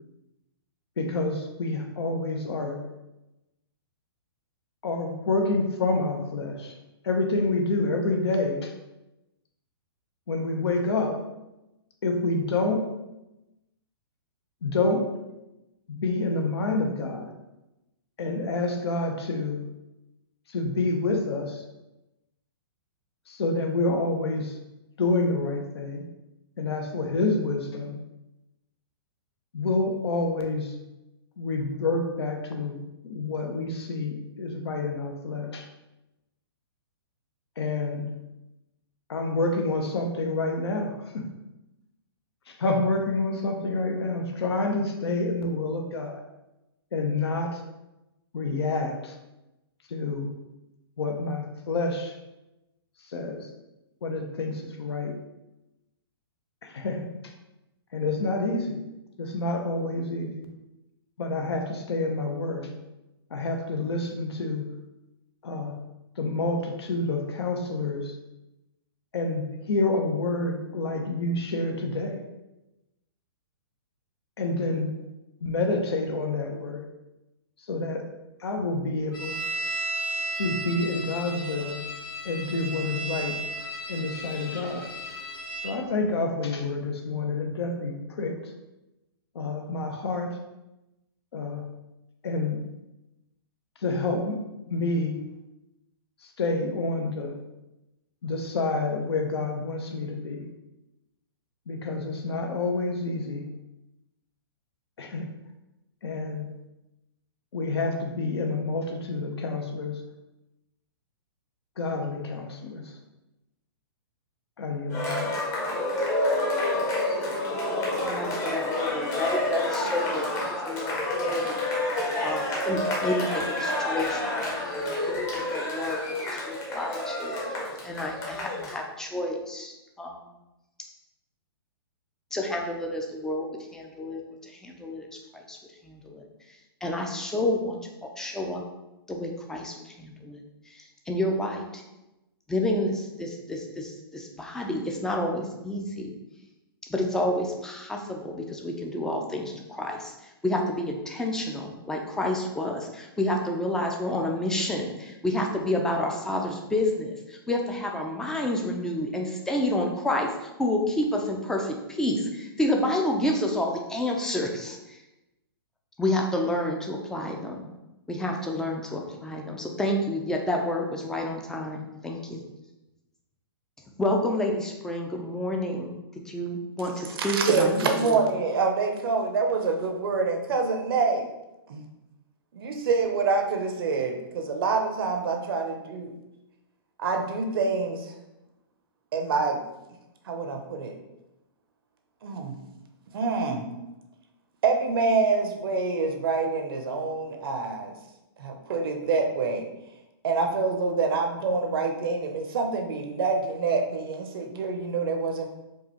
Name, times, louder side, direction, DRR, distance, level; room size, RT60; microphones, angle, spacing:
voice 1, 1.0-2.8 4.8-6.7 7.0-8.7 10.3-11.2 12.0-12.9 14.6-15.1 15.9-17.3 18.2-19.6 20.5-21.6 23.3-24.5 25.0-26.0 26.6-28.0 29.5-30.8 31.4-32.8 33.0-35.7 37.6-38.1 39.1-41.3 42.6-46.2 46.9-47.6 48.3-49.1 49.9-50.3 51.0-52.1 53.1-53.5 54.0-55.2 56.7-57.3 57.9-58.8 59.2-60.5 61.2-62.7 63.3-64.7 65.4-65.8 66.2-68.2 69.1-72.2 74.4-74.9 75.4-76.8 77.7-78.0 78.4-79.4 80.3-81.8 82.2-83.4 83.9-84.9 85.6-88.4 89.3-90.4 91.3-91.6 92.2-92.7 93.8-95.2 96.4-97.4 98.2-100.4 101.7-103.5 105.0-105.3 106.0-106.5 107.5-110.0 111.8-112.9 114.6-115.3, left 3 dB, 75° left, 3 dB, 0.7 m, -28 dB
sound 1, 79.1-85.7, right 2 dB, 55° left, 1.4 m, -34 dB
Cheering, 114.9-128.8, left 1 dB, 25° left, 0.8 m, -29 dB
voice 2, 117.4-121.6 122.2-126.0 126.3-127.4 127.8-130.2 132.3-133.5 133.7-135.1 135.5-135.6 135.8-136.2 136.8-137.9 138.2-138.6 139.1-140.4 141.1-141.8 142.5-146.1 146.9-150.1 150.4-165.0 166.0-167.7 168.1-172.4 174.0-175.9 176.3-177.7 178.0-178.2, left 1 dB, 5° left, 1 dB, 0.4 m, -29 dB
voice 3, 177.2-181.3 181.7-181.9 182.5-186.1 187.0-188.1 189.1-189.6 190.3-191.0 192.2-192.6 193.1-193.7 194.6-197.9 198.4-199.7 200.2-205.5, right 4 dB, 65° right, 4 dB, 0.6 m, -26 dB
4.6 x 2.4 x 2.9 m, 0.97 s
hypercardioid pair, 135°, 13 cm